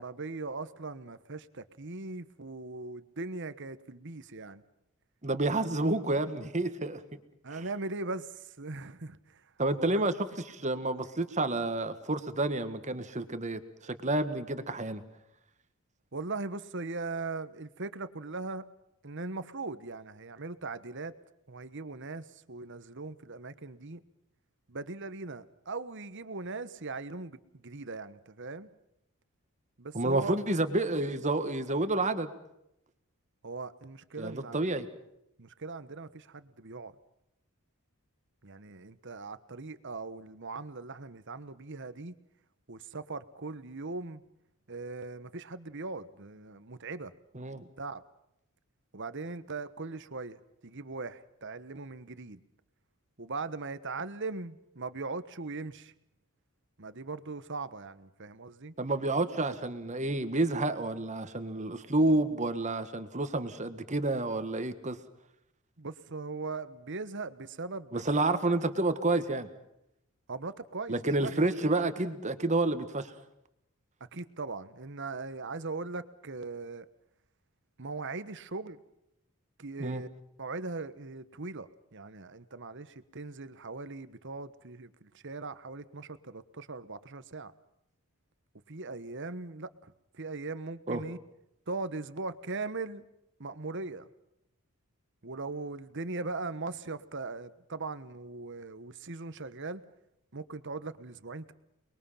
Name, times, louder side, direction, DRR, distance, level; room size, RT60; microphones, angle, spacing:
voice 1, 0.0-4.6 7.4-9.4 9.9-10.0 16.1-18.6 19.0-21.1 21.5-24.0 24.7-28.7 29.8-30.4 33.4-34.6 35.4-37.0 38.4-42.1 42.7-44.2 44.7-47.1 47.8-48.0 48.9-50.4 50.6-52.4 53.2-55.9 56.8-58.7 65.8-68.2 70.3-71.4 74.1-76.9 77.8-78.8 79.6-80.1 80.4-87.5 88.7-91.2 91.7-93.0 93.4-94.1 95.2-99.8 100.3-101.5, right 3 dB, 55° right, 13 dB, 1.2 m, -39 dB
voice 2, 5.2-7.0 7.5-7.6 9.6-10.1 10.5-15.0 29.9-32.3 34.2-34.9 47.3-47.7 58.8-65.0 67.9-69.5 70.9-73.1 79.8-80.0 90.9-91.0, right 2 dB, 30° right, 10 dB, 1.7 m, -29 dB
29.5 x 21.5 x 5.8 m, 0.82 s
head